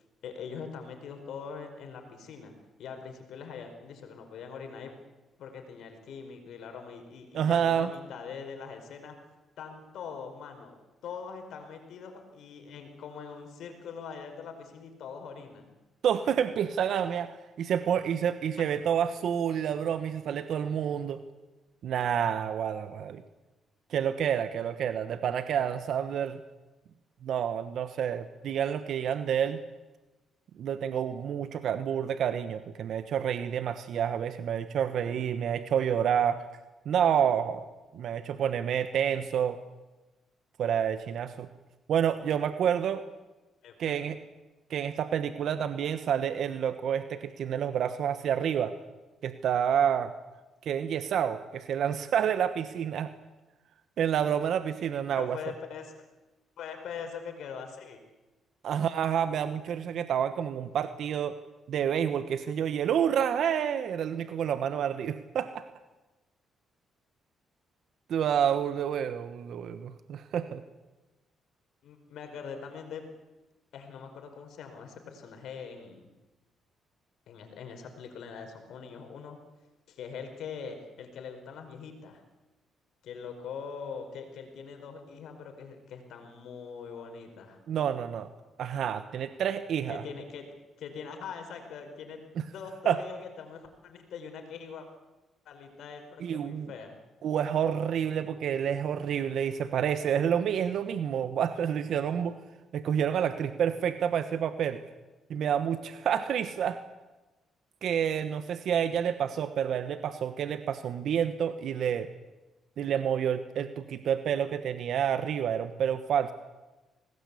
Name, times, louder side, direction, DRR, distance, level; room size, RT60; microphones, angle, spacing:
voice 1, 0.2-2.5 2.8-4.9 5.4-9.1 9.6-10.7 11.0-15.8 43.6-44.0 55.1-56.0 56.6-58.0 71.8-73.0 73.7-76.1 77.3-79.4 79.9-82.2 83.0-87.6 89.9-90.5 90.8-94.9 95.4-97.0, left 6 dB, 75° left, 6 dB, 5.0 m, -42 dB
voice 2, 7.3-7.9 16.0-21.2 21.8-23.2 23.9-26.4 27.2-29.6 30.6-36.4 36.8-37.6 37.9-39.6 40.6-41.5 41.9-43.0 43.8-44.2 44.7-48.7 49.2-50.1 50.6-53.1 54.0-55.4 58.6-61.4 61.7-65.6 68.1-70.6 87.7-88.3 88.6-90.0 92.8-93.0 96.2-96.7 97.2-102.4 102.7-104.8 105.3-106.8 107.8-112.1 112.8-116.3, right 8 dB, 70° right, 10 dB, 1.2 m, -29 dB
25.0 x 19.0 x 8.5 m, 1.1 s
cardioid pair, 90°, 0 cm